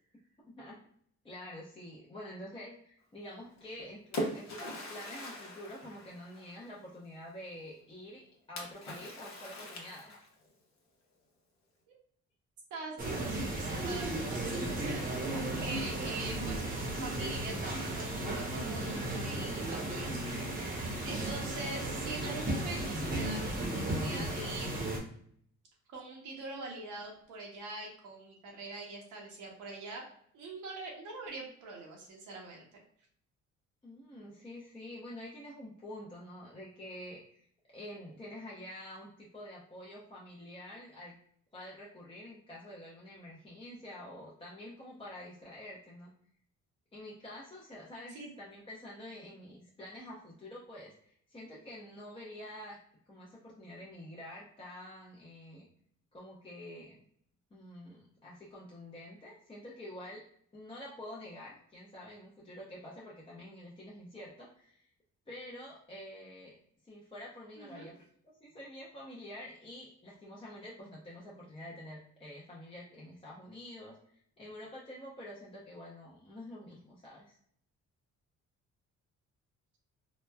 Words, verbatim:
Claro, sí. Bueno, entonces, digamos que en, tu- en tus planes a futuro como que no niegas la oportunidad de ir a otro país a buscar oportunidades. Está cien por ciento segura de mi decisión porque, eh, pues, mi familia trabaja en un lugar muy católico. Entonces, sí sería muy feliz si me dan la oportunidad de ir con un título validado por allá y con mi carrera ya establecida por allá. mm, No le, no le vería problemas, sinceramente. Mm, sí, sí, bueno, ahí tienes un punto, ¿no? De que en- tienes allá un tipo de apoyo familiar al cual recurrir en caso de alguna emergencia o también como para distraerte, ¿no? En mi caso, o sea, sabes, Sí, también pensando en, en mis planes a futuro, pues siento que no vería como esa oportunidad de emigrar tan eh, como que mm, así contundente. Siento que igual no la puedo negar, quién sabe en un futuro qué pase, porque también el destino es incierto, pero eh, si fuera por mí no lo ujú, haría, porque yo sí soy bien familiar y lastimosamente pues no tengo esa oportunidad de tener eh, familia en Estados Unidos. En Europa tengo, pero siento que igual no, no es lo mismo, ¿sabes?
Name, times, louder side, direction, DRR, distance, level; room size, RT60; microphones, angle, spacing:
voice 1, 0.4-0.8 1.2-4.6 4.9-8.2 8.5-10.2 33.8-37.5 37.7-41.1 41.5-46.1 46.9-52.8 53.1-55.6 56.1-57.0 57.5-60.2 60.5-64.9 65.3-66.5 66.8-68.0 68.4-77.4, left 1 dB, 20° left, -5 dB, 0.6 m, -48 dB
Splash splatter, 3.6-6.8 8.6-10.5, left 1 dB, 60° left, 0.8 m, -41 dB
voice 2, 12.7-20.7 21.0-25.0 25.9-30.0 30.3-32.7 48.1-48.3 67.6-67.9, right 3 dB, 85° right, -2 dB, 0.7 m, -44 dB
sound 1, 13.0-25.0, right 1 dB, 30° right, 0.8 m, -35 dB
2.9 x 2.1 x 2.2 m, 0.65 s
cardioid pair, 90°, 30 cm